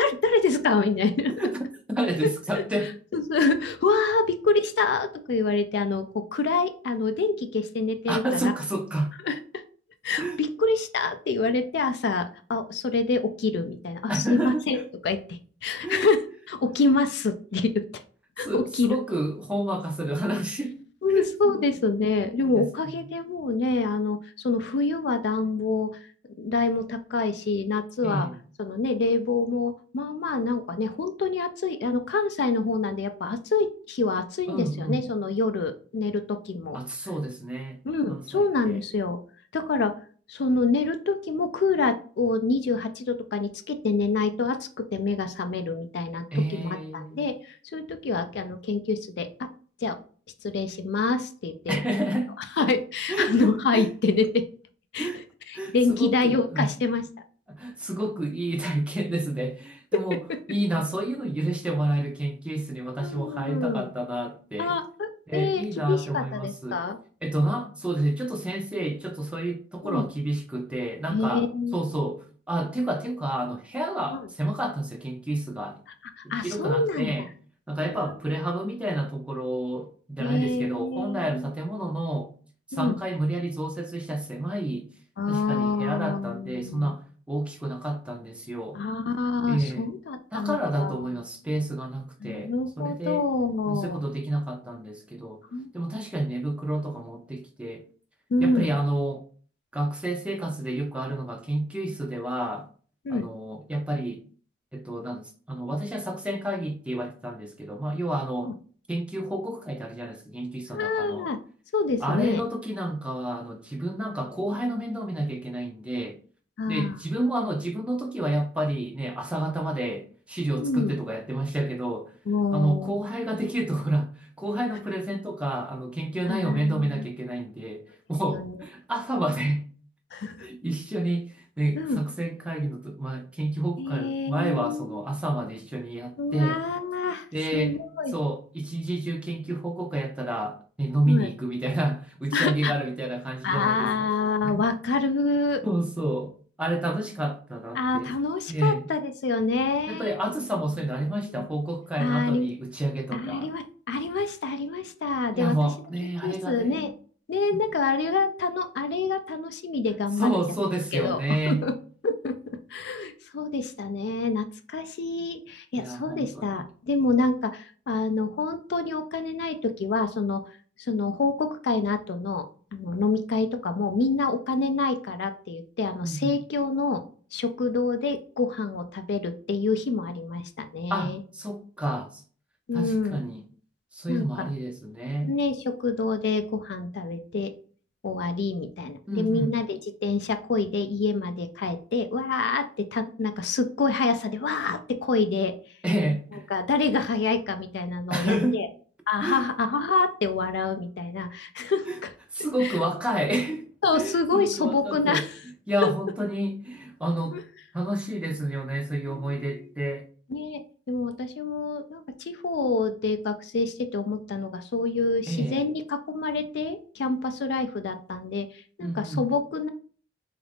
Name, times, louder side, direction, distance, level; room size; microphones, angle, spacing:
voice 1, 0.0-1.5 2.2-2.3 2.6-2.7 3.1-8.5 9.2-9.6 10.0-16.2 16.5-18.0 18.4-19.0 21.0-24.2 24.4-26.0 26.4-28.3 28.6-36.8 37.8-39.2 39.5-39.9 40.3-46.3 46.5-49.5 49.8-50.0 50.4-51.8 52.6-54.5 54.9-55.1 55.5-57.0 59.9-60.0 60.3-60.4 63.0-63.9 64.6-67.0 69.8-70.1 71.1-71.8 74.1-74.3 76.2-77.1 77.8-78.1 80.2-81.5 82.7-83.0 85.2-86.9 88.7-91.1 92.2-94.0 95.5-95.7 98.3-98.7 103.0-103.3 108.4-108.5 110.7-111.4 111.7-112.4 116.6-117.0 120.6-121.0 122.3-123.0 126.3-127.1 128.3-128.6 130.1-130.5 131.7-132.0 133.8-135.0 136.2-137.3 137.5-138.1 141.1-141.3 142.3-142.7 143.4-145.6 147.7-150.2 151.1-151.5 152.0-152.5 153.1-155.5 156.2-156.9 157.3-160.3 160.9-161.2 161.5-161.7 162.0-170.4 170.8-172.5 172.7-177.0 177.3-181.2 182.7-183.2 184.1-184.5 185.2-187.5 188.0-195.5 196.5-198.7 199.1-202.1 202.6-202.8 203.8-205.3 205.8-205.9 207.3-207.4 209.1-209.7 210.3-210.6 210.9-218.5 218.8-219.7, left 4 dB, 60° left, 0.4 m, -27 dB
voice 2, 1.9-2.9 8.1-9.2 10.2-10.4 14.1-14.8 15.8-16.1 18.4-20.8 21.1-21.6 22.5-22.7 28.0-28.4 34.5-35.0 36.7-37.8 38.1-38.8 46.3-47.3 51.7-52.3 53.1-53.9 55.0-55.2 55.5-56.7 57.5-60.2 60.5-64.8 65.3-66.8 67.2-71.5 71.7-75.8 76.2-77.3 77.7-82.3 82.7-84.9 85.3-88.8 89.5-89.9 90.3-93.2 93.7-95.4 95.7-97.9 98.4-99.2 99.7-102.7 103.1-104.2 104.7-108.5 108.9-111.3 112.0-116.2 116.7-122.1 122.5-129.6 130.4-136.6 137.3-137.8 138.1-143.9 144.4-144.6 145.6-148.1 148.5-148.9 149.9-153.5 155.3-156.9 160.2-161.7 165.8-166.6 176.0-176.3 180.9-182.2 182.7-183.4 183.9-185.3 189.1-189.6 195.8-196.5 198.1-198.6 199.2-199.4 201.9-202.0 202.3-205.3 205.7-207.4 207.7-210.1 215.3-215.7 218.8-219.3, right 1 dB, 5° right, 0.4 m, -29 dB
3.8 x 2.5 x 3.3 m
head